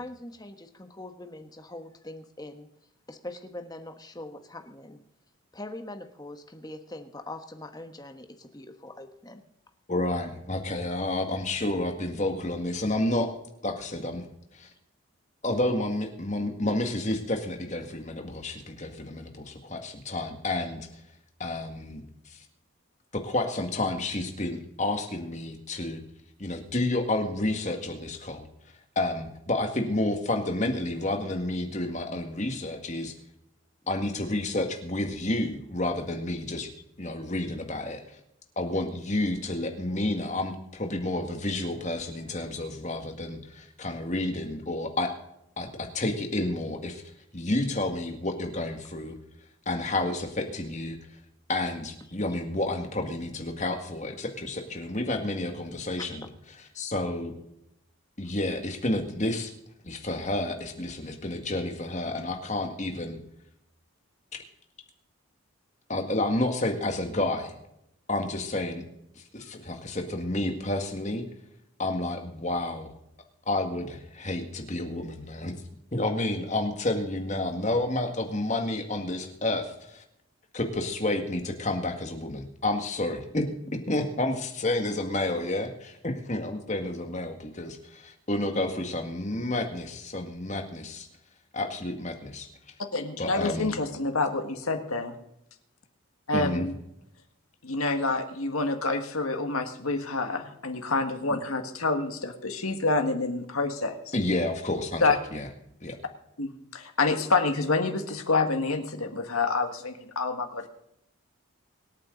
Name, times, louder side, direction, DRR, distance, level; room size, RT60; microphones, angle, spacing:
voice 1, 0.0-2.7 3.1-5.0 5.5-9.4, left 1 dB, 20° left, 6 dB, 1.2 m, -42 dB
voice 2, 9.9-13.3 13.6-14.3 14.6-14.7 15.4-20.9 21.4-22.0 23.1-26.0 26.4-28.5 29.0-33.1 33.9-36.7 37.0-38.2 38.6-45.1 45.6-47.0 47.3-49.2 49.7-51.0 51.5-56.3 56.8-57.3 58.2-59.5 59.8-63.2 65.9-67.5 68.1-68.8 69.2-71.3 71.8-72.9 73.5-75.6 75.9-80.0 80.5-83.5 83.9-91.1 91.5-92.5 93.2-93.8 96.3-96.7 104.1-105.0 105.3-105.5 105.8-106.0, left 2 dB, 35° left, 4 dB, 2.0 m, -30 dB
voice 3, 92.9-95.1 96.3-96.7 97.6-104.1 105.0-105.2 106.4-110.7, left 3 dB, 90° left, 6 dB, 1.9 m, -27 dB
25.0 x 8.9 x 4.0 m, 0.79 s
head